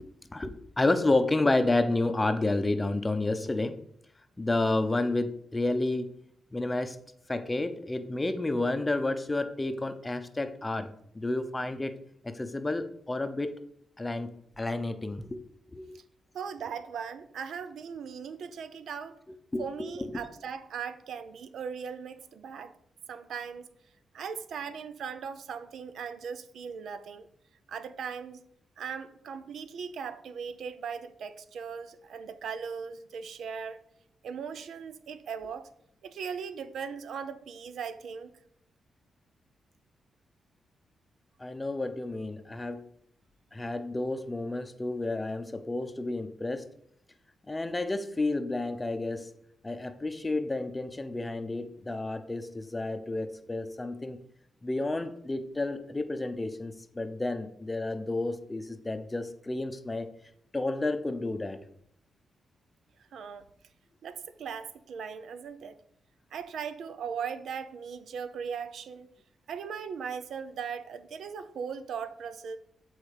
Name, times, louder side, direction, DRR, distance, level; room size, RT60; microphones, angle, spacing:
voice 1, 0.0-3.8 4.4-6.1 6.5-7.0 7.3-11.9 12.2-13.6 14.0-14.3 14.6-15.4 15.7-16.0 19.5-20.2 41.4-42.8 43.5-46.6 47.5-49.3 49.6-54.2 54.6-60.1 60.5-61.6, left 2 dB, 20° left, 10 dB, 0.7 m, -30 dB
voice 2, 16.3-19.2 19.6-22.7 23.1-23.7 24.1-27.3 27.7-28.4 28.8-33.8 34.2-35.7 36.0-38.3 63.1-63.4 64.0-65.8 66.3-69.1 69.5-72.6, right 6 dB, 75° right, 12 dB, 0.6 m, -38 dB
8.4 x 4.0 x 4.9 m, 0.70 s
cardioid pair, 85°, 0 cm